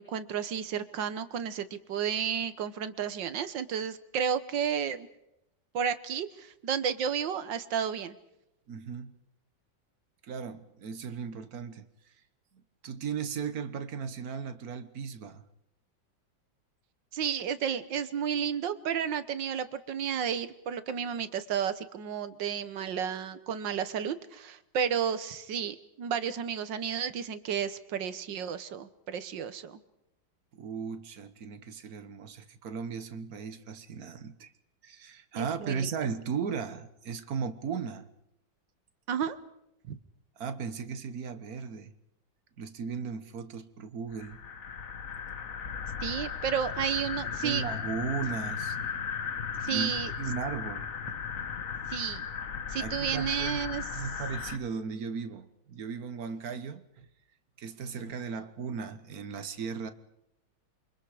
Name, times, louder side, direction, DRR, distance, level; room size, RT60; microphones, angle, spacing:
voice 1, 0.0-5.1 5.7-8.2 17.1-29.8 35.3-35.9 39.1-39.4 39.9-40.0 46.0-47.6 49.6-50.1 51.9-52.2 52.7-54.0, right 8 dB, 70° right, 12 dB, 1.8 m, -32 dB
voice 2, 8.7-9.1 10.2-12.1 12.8-15.4 30.5-34.5 34.8-38.1 40.4-41.9 42.6-44.4 47.4-48.8 49.5-50.9 52.8-53.6 53.9-57.1 57.6-59.9, right 6 dB, 55° right, 11 dB, 1.6 m, -36 dB
sound 1, 44.1-54.6, left 6 dB, 50° left, 1.5 m, -36 dB
28.5 x 24.0 x 5.0 m, 0.84 s
omnidirectional pair, 2.1 m